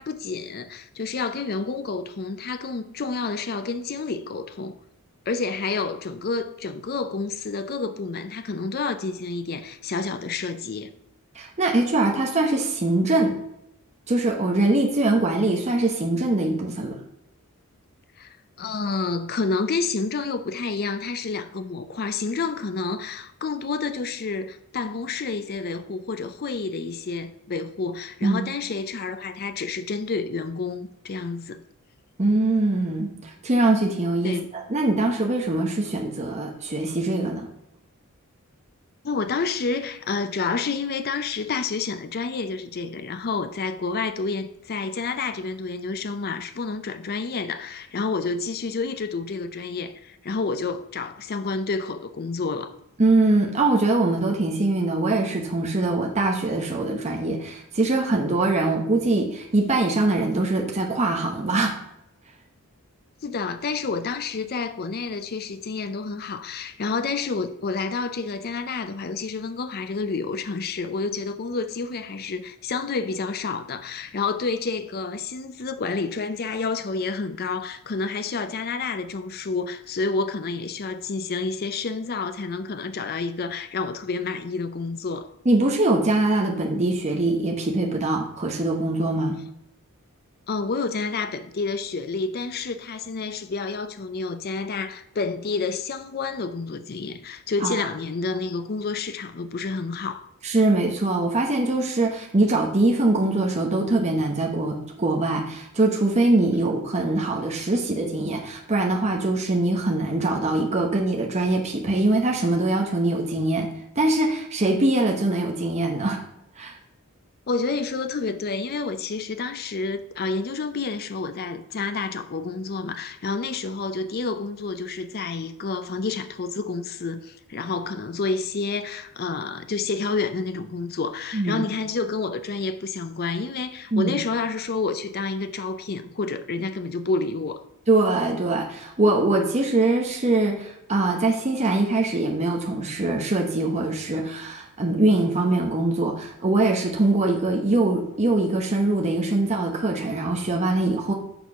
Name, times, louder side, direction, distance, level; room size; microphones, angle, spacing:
voice 1, 0.0-4.8 5.3-10.9 18.2-31.6 34.2-34.5 39.0-52.7 63.2-85.3 90.5-100.3 117.5-137.6, left 4 dB, 45° left, 0.5 m, -29 dB
voice 2, 11.3-13.3 14.1-17.0 28.2-28.4 32.2-37.5 53.0-61.7 85.4-89.4 97.6-97.7 100.4-113.7 114.0-116.2 116.6-116.8 131.3-131.6 133.9-134.1 137.9-151.1, right 2 dB, 30° right, 0.9 m, -23 dB
6.8 x 4.5 x 5.6 m
head